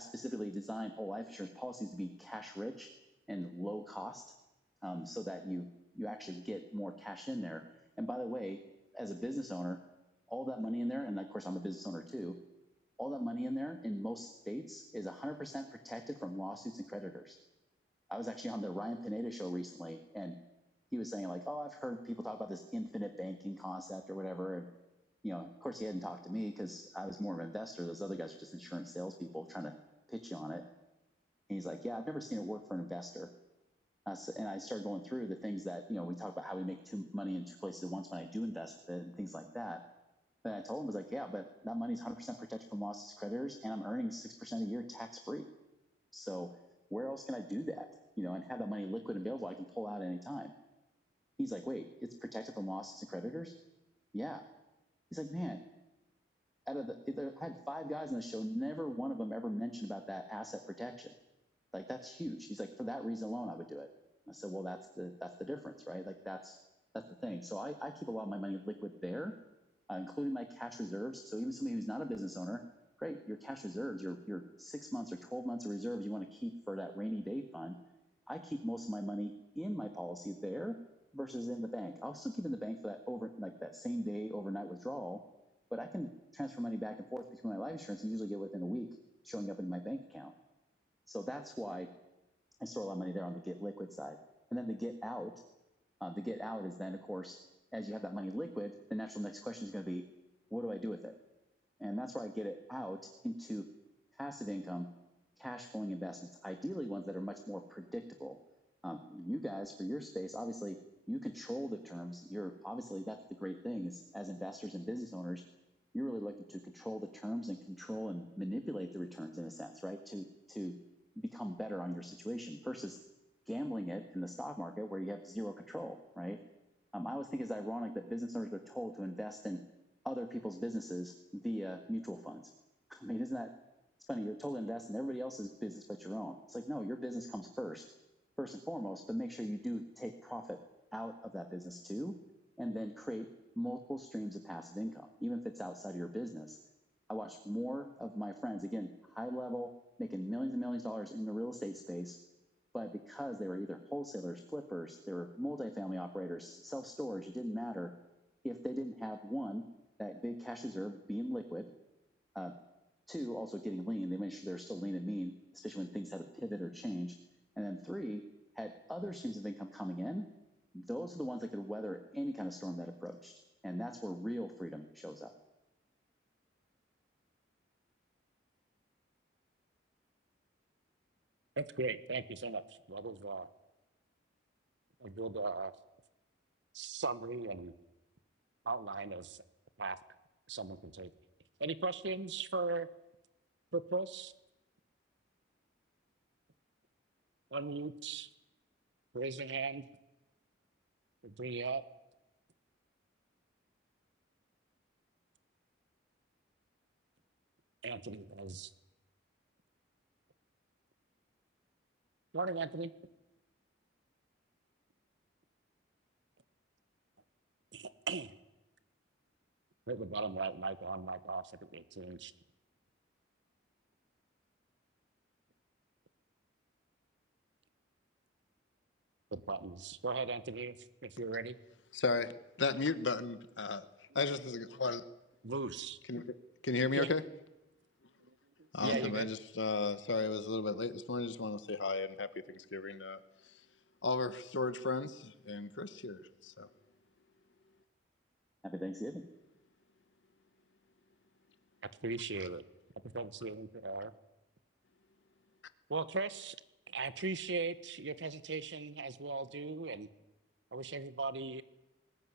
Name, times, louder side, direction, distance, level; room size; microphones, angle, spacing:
voice 1, 0.0-2.9 3.3-4.2 4.8-5.7 5.9-7.6 8.0-8.6 8.9-9.8 10.3-12.3 13.0-17.4 18.1-20.4 20.9-24.7 25.2-29.7 30.1-30.6 31.5-33.3 34.0-39.8 40.4-45.5 46.1-46.5 46.9-47.9 48.2-50.5 51.4-51.9 52.2-53.5 54.1-54.4 55.1-55.6 56.7-61.1 61.7-63.9 64.3-66.6 66.9-69.3 69.9-72.6 73.0-77.8 78.3-80.7 81.1-85.2 85.7-88.9 89.2-90.3 91.1-91.9 92.6-94.2 94.5-95.3 96.0-97.4 97.7-100.0 100.5-101.1 101.8-103.7 104.1-104.9 105.4-108.4 108.8-110.8 111.1-115.4 115.9-120.8 121.1-123.0 123.5-126.4 126.9-129.6 130.0-132.5 132.9-133.5 134.1-137.8 138.4-140.6 140.9-142.2 142.6-143.3 143.6-146.6 147.1-149.7 150.0-152.2 152.7-157.9 158.4-159.6 160.0-161.7 162.3-162.5 163.1-167.1 167.6-168.2 168.5-170.3 170.7-173.3 173.6-175.3 238.9-239.1 248.6-249.2, equal, ahead, 1.6 m, -40 dB
voice 2, 181.6-182.6 182.9-183.5 185.0-185.7 186.7-187.7 188.6-189.4 189.8-190.0 190.5-191.1 191.6-192.9 193.7-194.3 197.5-198.3 199.1-199.9 201.2-201.8 207.8-208.7 212.3-212.9 217.7-218.3 219.9-221.4 221.7-222.3 229.3-230.7 231.0-231.6 235.4-236.0 236.9-237.1 238.8-239.3 240.7-240.8 252.0-252.6 253.1-254.1 255.9-256.6 256.9-260.1 260.7-261.6, right 3 dB, 75° right, 1.3 m, -38 dB
voice 3, 231.9-232.3 232.6-233.8 234.1-235.0 236.1-236.2 236.6-237.2 238.7-243.2 244.0-246.7, left 3 dB, 85° left, 1.2 m, -35 dB
20.5 x 19.5 x 9.8 m
head